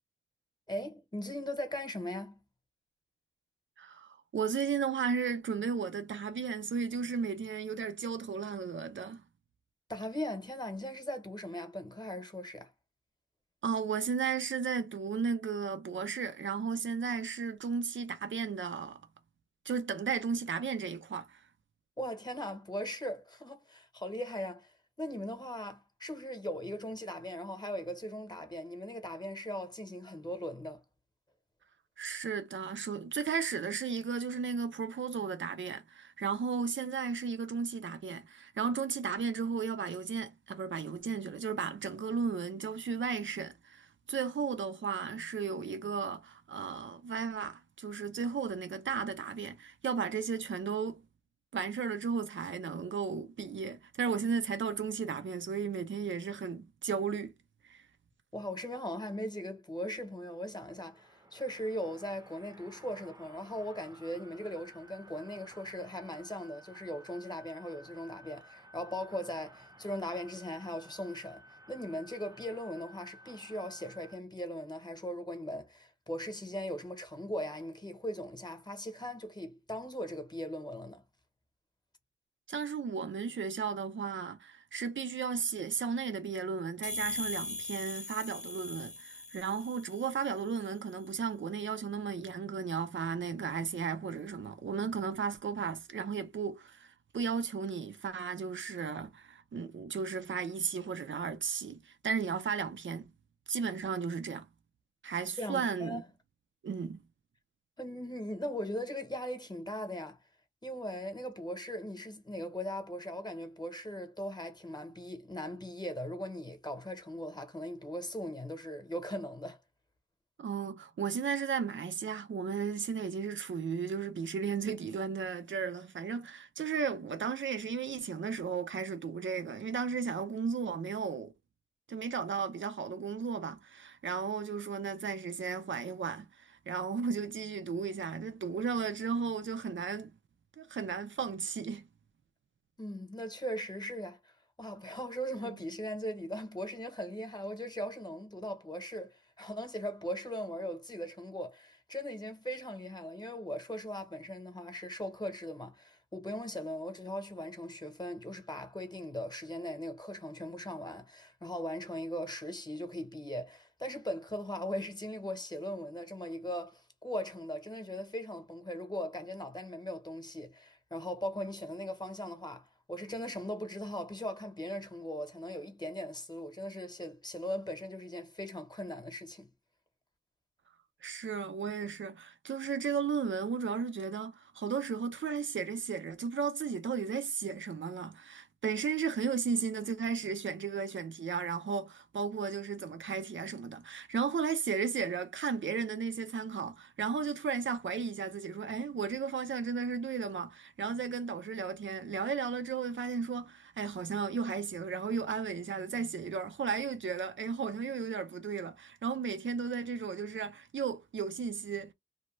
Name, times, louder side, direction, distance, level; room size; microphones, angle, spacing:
voice 1, 0.7-2.4 9.9-12.7 22.0-30.8 58.3-81.0 105.4-106.0 107.8-110.2 110.6-119.6 142.8-179.5, equal, 20° left, 0.8 m, -39 dB
voice 2, 3.8-9.2 13.6-19.0 19.7-21.4 32.0-51.0 51.5-57.3 57.6-57.8 82.5-103.1 103.5-104.5 105.0-106.0 106.6-107.0 120.4-131.3 131.9-140.1 140.6-141.9 181.0-211.9, right 6 dB, 85° right, 0.5 m, -34 dB
sound 1, 60.5-74.2, right 1 dB, 20° right, 0.5 m, -56 dB
sound 2, 86.8-90.4, left 2 dB, 40° left, 0.4 m, -40 dB
2.7 x 2.2 x 3.0 m
wide cardioid pair, 65°, 19 cm